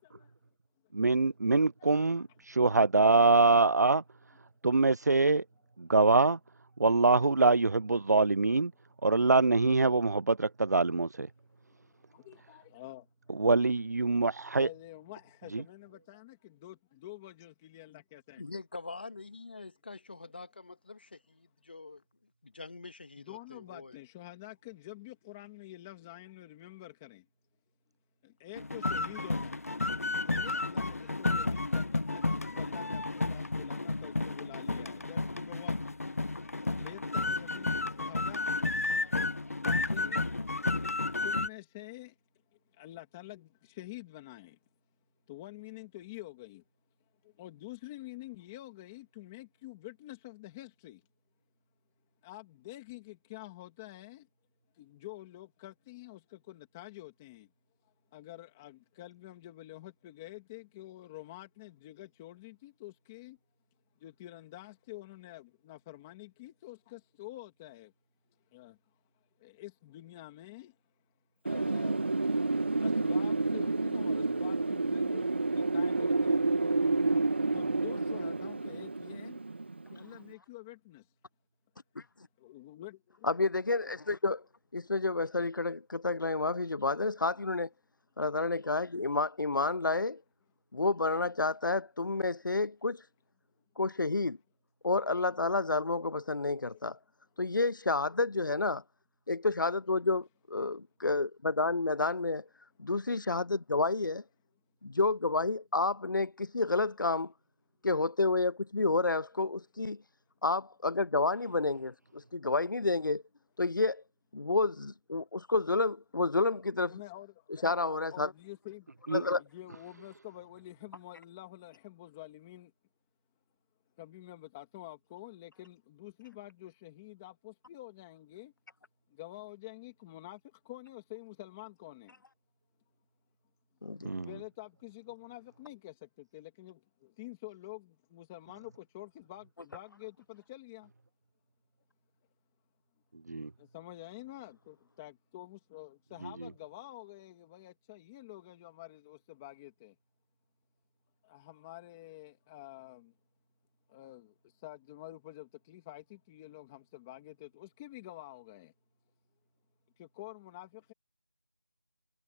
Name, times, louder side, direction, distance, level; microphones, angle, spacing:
voice 1, 0.9-4.0 4.6-5.4 5.8-6.4 6.8-8.7 9.0-11.3 13.4-14.7 15.5-15.6 119.1-119.2 134.0-134.3 143.3-143.5, right 3 dB, 60° right, 0.5 m, -24 dB
voice 2, 12.1-13.0 14.6-18.4 23.2-27.2 28.2-29.6 30.3-35.8 36.8-38.6 39.6-40.3 41.2-42.1 42.8-44.6 45.3-46.6 47.4-51.0 52.2-54.2 54.8-57.5 58.1-63.4 64.0-67.9 68.5-68.8 69.4-70.7 71.4-72.1 72.8-76.5 77.5-79.4 79.9-81.0 82.4-83.0 116.9-118.9 119.4-122.7 124.0-128.5 129.2-130.4 130.7-132.1 134.3-135.9 136.3-140.9 143.7-149.9 151.2-153.1 153.9-154.3 154.6-158.7 160.0-160.9, left 16 dB, 5° left, 1.9 m, -48 dB
voice 3, 18.4-22.0 22.4-24.0, left 3 dB, 30° left, 2.5 m, -45 dB
sound 1, 28.6-41.5, left 3 dB, 50° left, 1.0 m, -32 dB
Wind, 71.5-80.2, right 3 dB, 35° right, 1.3 m, -29 dB
voice 4, 82.0-82.3 83.2-84.4 84.7-87.7 88.2-90.2 90.7-93.1 93.8-94.4 94.8-97.0 97.4-98.8 99.3-102.4 102.8-104.2 104.8-107.3 107.8-110.0 110.4-113.2 113.6-114.0 114.3-117.0 117.6-118.3 119.1-119.4 133.8-134.1, left 3 dB, 85° left, 0.6 m, -30 dB
figure-of-eight pair, 180°, 10 cm